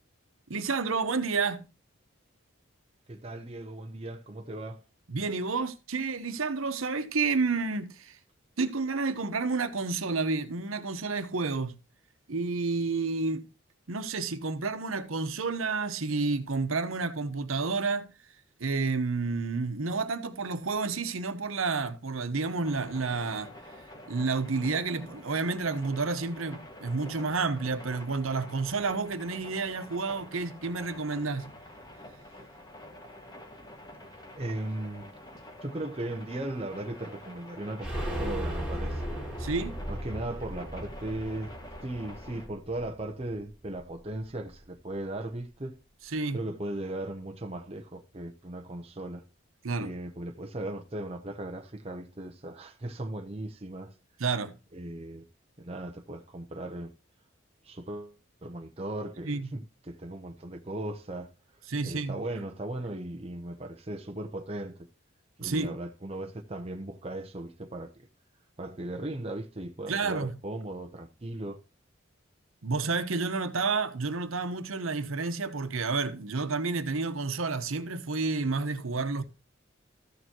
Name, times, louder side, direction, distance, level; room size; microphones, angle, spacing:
voice 1, 0.5-1.6 5.1-8.2 8.6-11.8 12.3-13.5 13.9-18.1 18.6-23.5 24.1-31.5 39.4-39.8 46.1-46.4 49.6-49.9 54.2-54.5 59.3-59.5 61.7-62.2 65.4-65.7 69.9-70.4 72.6-79.2, right 4 dB, 90° right, 1.0 m, -30 dB
voice 2, 3.1-4.8 34.1-35.1 35.6-39.0 39.9-41.5 41.8-45.8 46.3-49.2 49.8-54.0 54.7-55.2 55.6-56.9 57.6-58.1 58.4-61.3 61.8-64.8 65.4-68.1 68.6-71.6, right 1 dB, 30° right, 0.8 m, -37 dB
sound 1, 22.6-42.5, left 1 dB, 20° left, 1.7 m, -48 dB
sound 2, 37.8-43.4 43.7-43.8 44.1-44.2, equal, 5° right, 4.3 m, -36 dB
14.0 x 6.8 x 2.9 m
head